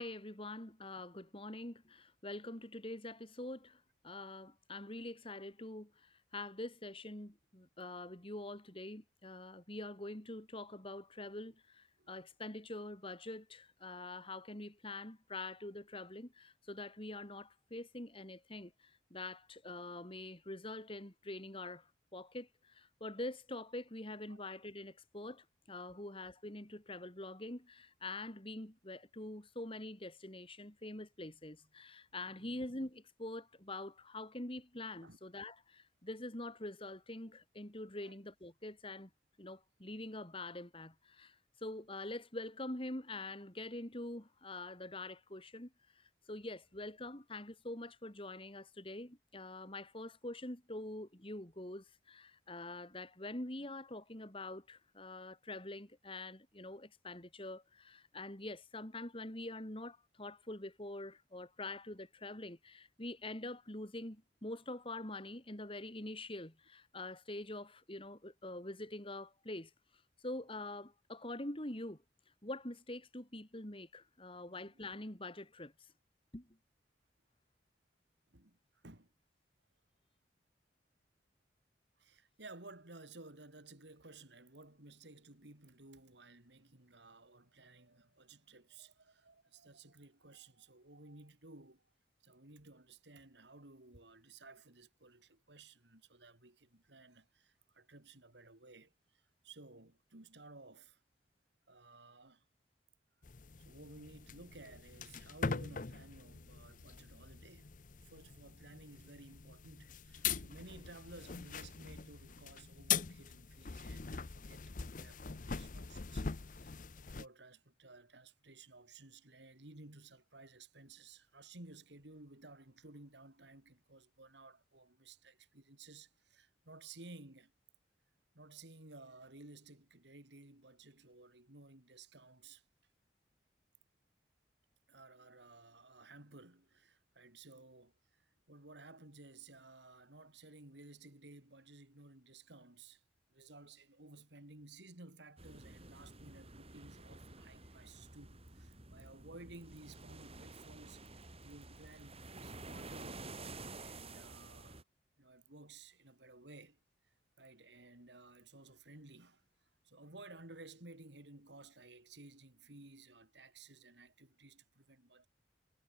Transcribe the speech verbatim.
Hi everyone, uh, good morning. Welcome to today's episode. Uh, I'm really excited to have this session uh, with you all today. Uh, we are going to talk about travel uh, expenditure, budget, uh, how can we plan prior to the traveling so that we are not facing anything that uh, may result in draining our pocket. For this topic, we have invited an expert uh, who has been into travel blogging and being we- to so many destination famous places, and he is an expert about how can we plan so that this is not resulting into draining the pockets and you know leaving a bad impact. So uh, let's welcome him and get into uh, the direct question. So yes, welcome, thank you so much for joining us today. Uh, my first question to you goes uh, that when we are talking about uh, traveling and you know expenditure, and yes, sometimes when we are not thoughtful before or prior to the traveling, we end up losing most of our money in the very initial uh, stage of you know uh, visiting a place. So uh, according to you, what mistakes do people make uh, while planning budget trips? Yeah, what? Uh, so that, that's a great question, right? What mistakes do people do while making uh, or planning uh, budget trips? That's that's a great question. So what we need to do is that we need to understand how to uh, decipher this particular question so that we can plan our trips in a better way. So to start off, uh, so what we need to look at is how you're going to plan your uh, budget holiday. First of all, planning is very important. Many travelers underestimate total costs, overlook hidden fees, and forget to prepare for resources or transport uh, transportation options, le- leading to surprise expenses. Rushing your schedule without including downtime can cause burnout or missed experiences. Not seeing not seeing uh, realistic daily, daily budgets or ignoring discounts or, or uh, a hamper, right? So what what happens is uh, not setting realistic day budgets, ignoring discounts results in overspending. Seasonal factors and last minute bookings often hike prices too. By avoiding these common pitfalls, you will plan smarter and uh, you know it works in a better way, right? And uh, it's also friendly. So avoid underestimating hidden costs like exchanging fees or taxes and activities to prevent budget.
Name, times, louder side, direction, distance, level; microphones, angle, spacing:
voice 1, 0.0-21.9 22.1-39.1 39.4-45.7 45.9-69.7 70.2-72.0 72.4-75.7 76.3-76.5, left 2 dB, 30° left, 3.4 m, -45 dB
voice 2, 74.4-74.8 78.3-78.6 78.8-79.1 82.0-91.8 92.2-98.9 99.4-101.0 101.7-102.4 103.6-107.7 108.0-127.5 128.3-132.6 134.9-143.0 143.3-153.3 153.8-154.8 155.2-156.8 157.4-159.4 159.8-165.3, right 2 dB, 75° right, 3.4 m, -56 dB
sound 1, 103.2-117.3, left 6 dB, 45° left, 0.7 m, -42 dB
sound 2, 145.4-154.8, right 2 dB, 35° right, 7.2 m, -51 dB
head